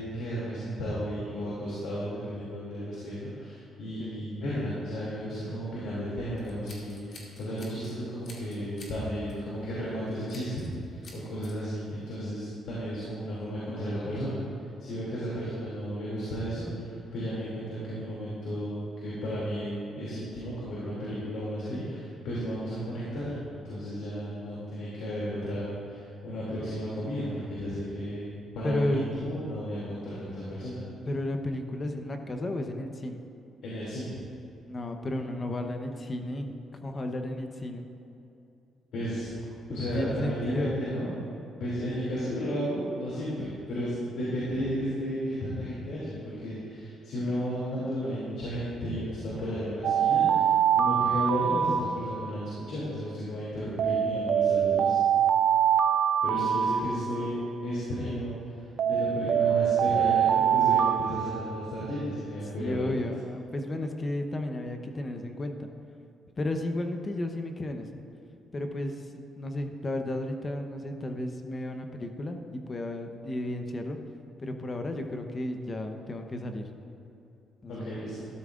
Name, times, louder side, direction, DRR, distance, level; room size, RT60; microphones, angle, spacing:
voice 1, 0.0-14.4 14.8-23.3 23.6-30.8 33.6-34.1 38.9-39.3 39.7-41.1 41.6-50.5 50.7-55.0 56.2-63.1 77.7-78.3, equal, 85° left, -7 dB, 2.8 m, -33 dB
Scissors, 6.4-7.9 8.2-9.0 9.3-9.5 10.3-10.7 11.0-11.5, left 2 dB, 55° left, 2.4 m, -49 dB
voice 2, 28.6-29.1 31.1-33.3 34.7-37.9 39.9-40.8 56.3-56.4 56.8-56.9 62.6-65.7 66.4-68.0 68.5-74.0 74.4-76.7 77.6-78.1, left 1 dB, 35° left, 5 dB, 1.0 m, -33 dB
Alarm, 49.8-52.4 53.8-57.4 58.8-62.0, right 9 dB, 70° right, 0.5 m, -24 dB
13.5 x 12.0 x 2.6 m, 2.8 s
cardioid pair, 90°, 0 cm